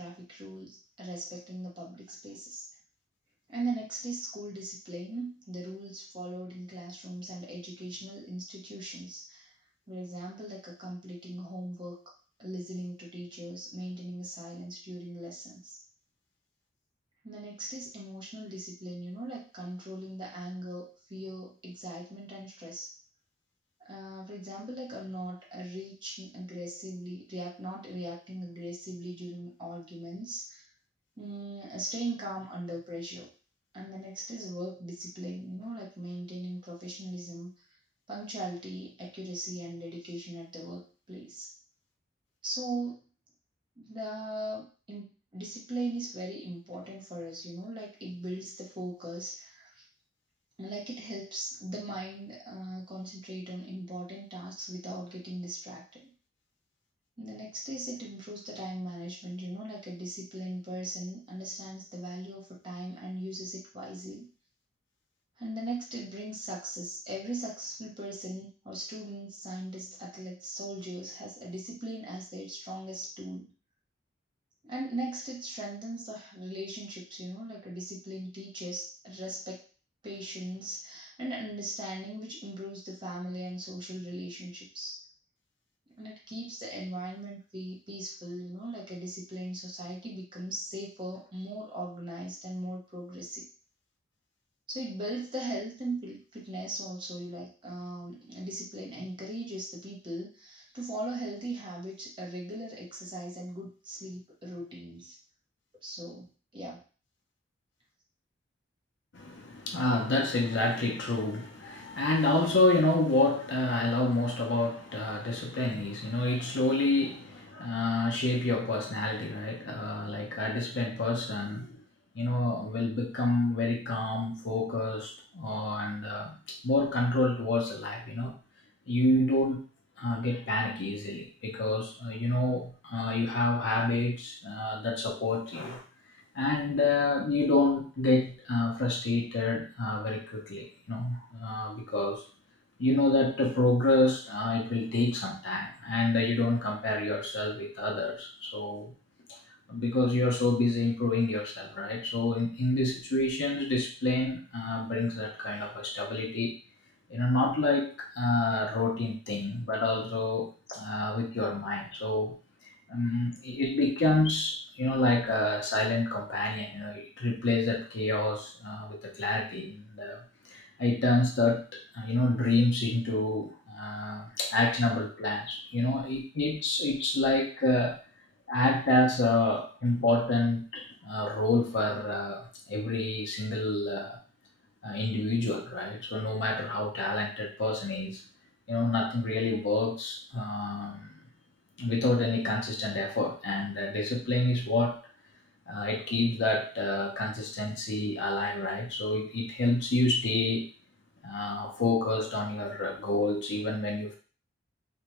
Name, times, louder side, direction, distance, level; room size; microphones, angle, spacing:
voice 1, 0.0-2.6 3.5-9.5 9.9-12.0 12.4-15.8 17.2-22.9 23.8-30.6 31.2-33.3 33.7-37.5 38.1-41.5 42.4-43.0 43.8-49.9 50.6-56.1 57.2-64.3 65.4-73.5 74.6-79.7 80.0-85.1 86.0-93.4 94.7-105.2 105.8-106.8, right 1 dB, 25° right, 0.7 m, -39 dB
voice 2, 109.1-121.8 122.1-128.3 128.9-129.6 130.0-135.8 136.3-142.2 142.8-148.9 149.3-149.4 149.7-156.5 157.1-162.4 162.9-170.2 170.5-178.0 178.5-184.2 184.8-188.2 188.7-191.2 191.8-195.0 195.7-200.7 201.2-204.1, left 2 dB, 70° left, 0.6 m, -28 dB
2.6 x 2.1 x 2.9 m
head